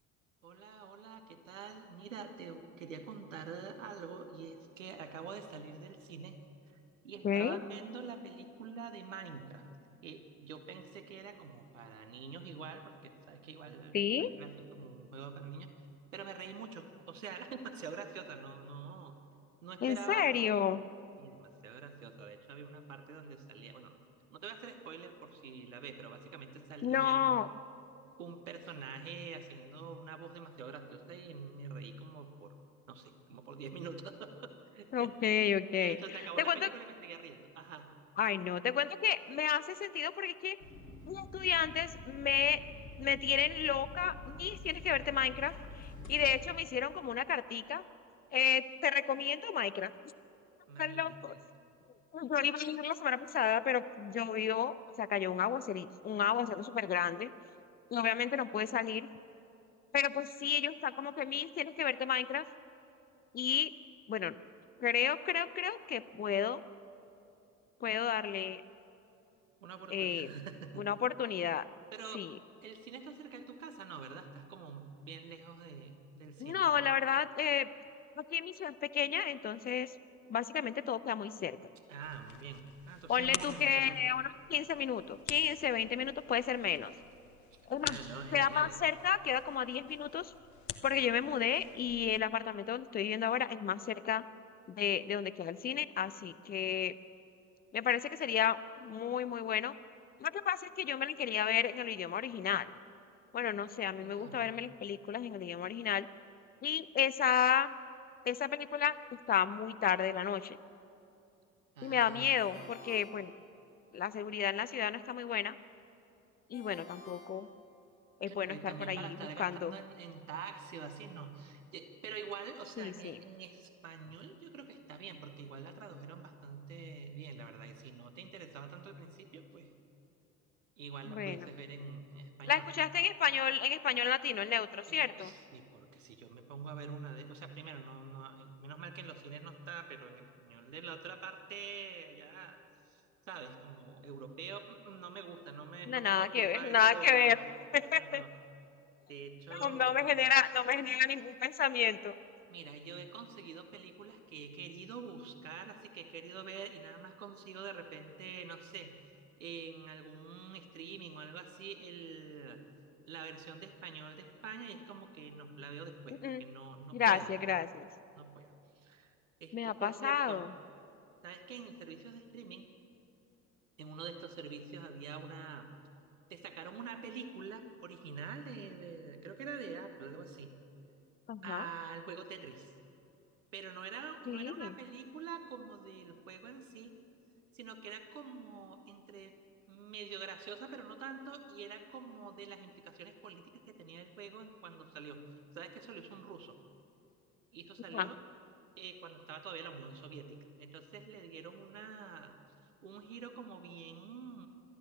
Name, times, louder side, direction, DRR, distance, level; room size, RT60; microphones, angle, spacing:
voice 1, 0.4-6.3 6.7-6.8 7.0-9.7 10.0-15.7 16.1-19.2 19.6-20.4 21.2-24.0 24.3-27.2 28.2-32.5 32.9-35.1 35.8-37.9 50.7-51.4 69.6-70.9 71.9-72.3 72.6-76.6 81.9-84.0 87.5-88.8 104.0-104.6 111.8-112.4 118.3-129.7 130.8-132.7 134.9-142.6 142.9-143.0 143.3-147.4 147.9-148.3 149.1-150.0 152.5-159.0 159.4-162.6 163.1-167.3 168.1-169.1 169.4-170.5 171.2-172.7 173.8-175.7 176.3-180.6 181.4-182.7 183.5-186.9 187.5-189.3 189.7-195.2 195.5-196.5 197.5-198.2 198.8-202.4 202.8-204.5, right 6 dB, 75° right, 7 dB, 1.3 m, -46 dB
voice 2, 7.2-7.6 13.9-14.3 19.8-20.8 26.8-27.5 34.9-36.0 36.4-36.7 38.2-40.6 41.1-42.6 43.0-45.5 45.8-47.8 48.3-49.9 50.8-51.3 52.1-57.3 57.9-59.1 59.9-62.4 63.3-63.7 64.1-64.3 64.8-66.6 67.8-68.6 69.9-70.3 70.8-71.6 72.1-72.3 76.4-77.7 78.2-79.9 80.3-81.6 83.1-86.9 87.7-88.0 88.3-90.3 90.8-94.2 94.7-96.9 97.7-99.7 100.2-102.7 103.3-106.1 106.6-107.7 108.3-108.9 109.3-110.6 111.8-113.3 113.9-115.6 116.5-117.5 118.2-119.1 119.4-119.7 122.8-123.2 131.1-131.4 132.5-135.3 145.9-147.4 147.7-148.2 149.5-152.2 166.2-166.4 166.9-167.9 169.5-170.5 181.3-181.7 184.3-184.7 197.9-198.1, left 9 dB, 25° left, 17 dB, 0.5 m, -32 dB
sound 1, 40.6-46.5, left 3 dB, 90° left, 3.9 m, -48 dB
sound 2, 82.0-92.2, left 11 dB, 50° left, 1.0 m, -47 dB
Ringtone, 112.3-114.0 116.5-118.2, left 2 dB, 75° left, 4.2 m, -53 dB
26.5 x 13.0 x 7.6 m, 2.8 s
figure-of-eight pair, 60°, 39 cm